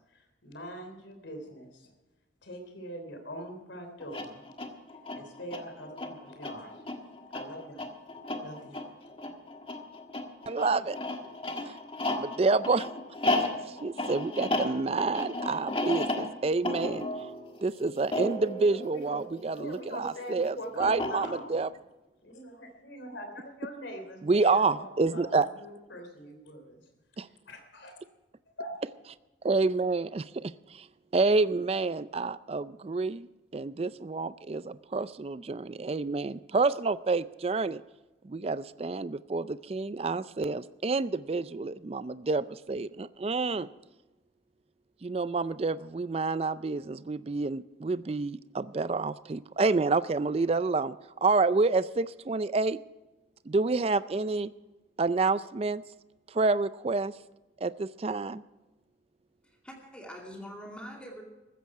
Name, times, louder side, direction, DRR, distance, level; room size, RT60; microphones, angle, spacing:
voice 1, 0.1-1.9 2.4-4.4 5.1-6.8 7.3-7.9 8.4-8.8 18.5-21.6 22.2-26.8 27.5-27.9 28.6-28.8, equal, 75° left, 5 dB, 3.2 m, -43 dB
sound 1, 4.0-19.8 20.8-21.7, left 1 dB, 30° left, 1.5 m, -34 dB
voice 2, 10.5-11.0 11.7-11.8 12.1-12.9 13.7-17.1 17.6-21.7 24.2-25.5 27.2-27.3 29.4-30.9 31.1-33.3 33.5-37.8 38.2-43.7 45.0-51.0 51.2-52.8 53.5-54.5 55.0-55.8 56.3-57.1 57.6-58.4, right 3 dB, 30° right, 15 dB, 0.4 m, -28 dB
voice 3, 59.4-61.2, equal, 5° left, 1 dB, 2.5 m, -44 dB
15.5 x 14.0 x 4.8 m, 1.1 s
head